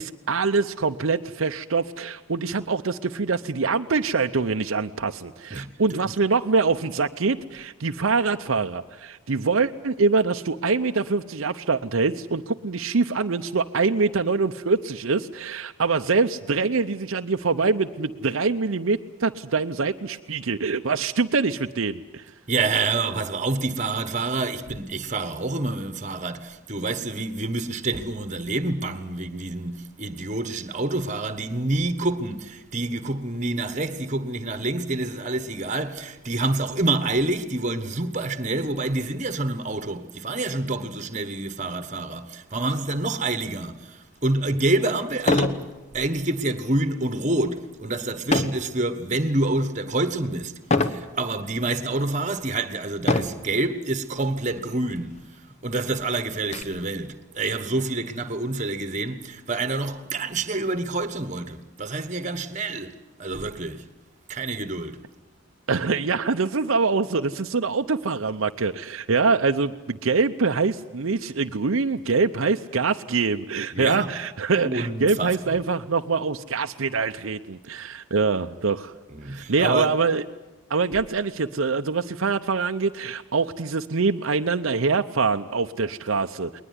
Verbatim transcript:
ist alles komplett verstopft. Und ich habe auch das Gefühl, dass die die Ampelschaltungen nicht anpassen. Und was mir noch mehr auf den Sack geht, die Fahrradfahrer, die wollten immer, dass du ein Meter fünfzig Abstand hältst und gucken dich schief an, wenn es nur ein Meter neunundvierzig ist. Aber selbst drängeln die sich an dir vorbei mit, mit drei Millimeter zu deinem Seitenspiegel. Was stimmt denn nicht mit denen? Ja, pass mal auf, die Fahrradfahrer, ich bin, ich fahre auch immer mit dem Fahrrad. Du weißt, wie, wir müssen ständig um unser Leben bangen wegen diesen idiotischen Autofahrern, die nie gucken. Die gucken nie nach rechts, die gucken nicht nach links, denen ist es alles egal. Die haben es auch immer eilig, die wollen super schnell, wobei die sind ja schon im Auto. Die fahren ja schon doppelt so schnell wie die Fahrradfahrer. Warum haben sie es dann noch eiliger? Und äh, gelbe Ampel, also eigentlich gibt es ja grün und rot. Und das dazwischen ist für, wenn du auf der Kreuzung bist. Aber die meisten Autofahrer, die halten, also da ist gelb, ist komplett grün. Und das ist das Allergefährlichste der Welt. Ich habe so viele knappe Unfälle gesehen, weil einer noch ganz schnell über die Kreuzung wollte. Was heißt denn hier ganz schnell? Also wirklich, keine Geduld. Ja, das ist aber auch so. Das ist so eine Autofahrermacke. Ja, also gelb heißt nicht äh, grün, gelb heißt Gas geben. Ja, ja. Gelb heißt einfach nochmal aufs Gaspedal treten. Ja, doch. Nee, aber, aber, aber, aber ganz ehrlich jetzt, also was die Fahrradfahrer angeht, auch dieses Nebeneinander herfahren auf der Straße.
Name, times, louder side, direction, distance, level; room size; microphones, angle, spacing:
voice 1, 0.0-22.2 65.7-78.9 79.2-80.2 80.7-86.6, right 4 dB, 70° right, 0.7 m, -24 dB
voice 2, 5.5-6.2 22.5-45.6 45.9-63.9 64.3-65.0 73.7-74.1 74.6-75.6 79.1-79.9, right 2 dB, 35° right, 1.3 m, -27 dB
sound 1, 44.3-44.4 45.2-45.6 46.1-46.4 48.3-48.7 49.3-49.7 50.7-51.1 51.8-51.9 53.0-53.5 54.5-54.6 55.0-55.1 55.5-56.6, left 2 dB, 30° left, 1.1 m, -24 dB
21.0 x 20.0 x 9.6 m
head